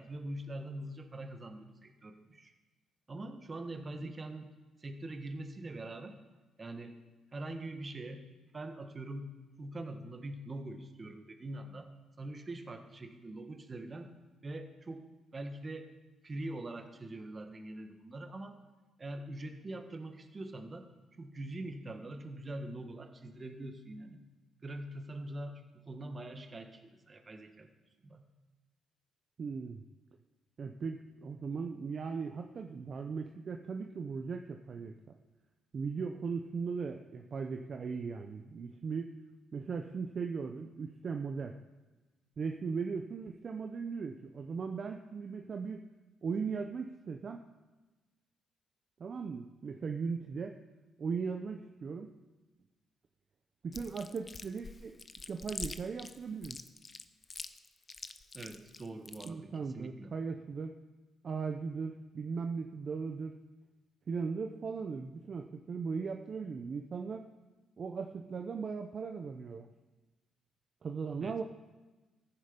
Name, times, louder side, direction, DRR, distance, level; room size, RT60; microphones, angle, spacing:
voice 1, 0.0-2.5 3.1-4.5 4.8-6.2 6.6-7.0 7.3-8.2 8.5-9.3 9.6-11.9 12.2-14.1 14.4-15.0 15.3-15.9 16.2-18.6 19.0-20.9 21.2-24.3 24.6-27.7 28.0-28.3 58.3-60.1 71.2-71.4, right 1 dB, 30° right, 6 dB, 1.6 m, -43 dB
voice 2, 29.4-29.8 30.6-34.9 35.7-39.1 39.5-41.6 42.4-45.8 46.2-47.4 49.0-50.6 51.0-52.1 53.6-55.0 55.3-56.6 59.2-60.8 61.2-63.4 64.1-67.2 67.8-69.7 70.8-71.4, right 5 dB, 45° right, 4 dB, 0.8 m, -38 dB
Chewing mastication, 53.7-59.3, left 4 dB, 35° left, 0.7 m, -45 dB
14.5 x 10.0 x 5.3 m, 1.2 s
cardioid pair, 90°, 0 cm